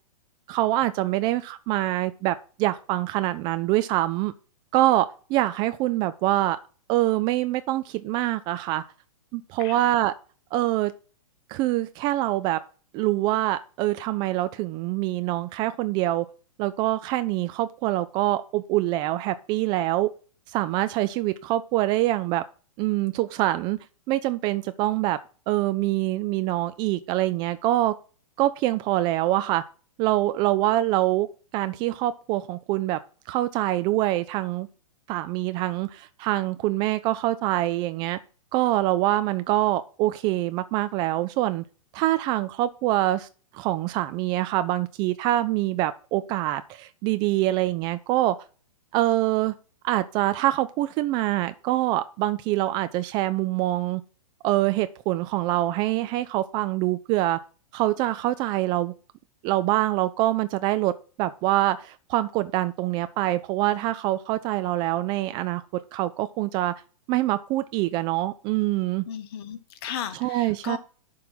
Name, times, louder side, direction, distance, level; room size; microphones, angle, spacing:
voice 1, 0.5-4.3 4.7-6.6 6.9-8.8 9.3-10.1 10.5-10.9 11.5-12.6 12.9-16.3 16.6-20.1 20.5-22.4 22.8-23.8 24.1-25.2 25.5-27.9 28.4-29.6 30.0-31.3 31.5-33.0 33.3-34.7 35.1-38.2 38.5-41.6 41.9-43.3 43.5-48.3 48.9-49.5 49.8-54.0 54.4-57.4 57.7-58.9 59.4-60.9 61.2-65.6 65.9-66.7 67.1-69.0 70.1-70.8, right 15 dB, 25° right, 0.4 m, -25 dB
voice 2, 9.6-9.9 69.1-70.8, left 9 dB, 45° left, 1.2 m, -35 dB
11.0 x 3.8 x 5.9 m
figure-of-eight pair, 110°, 19 cm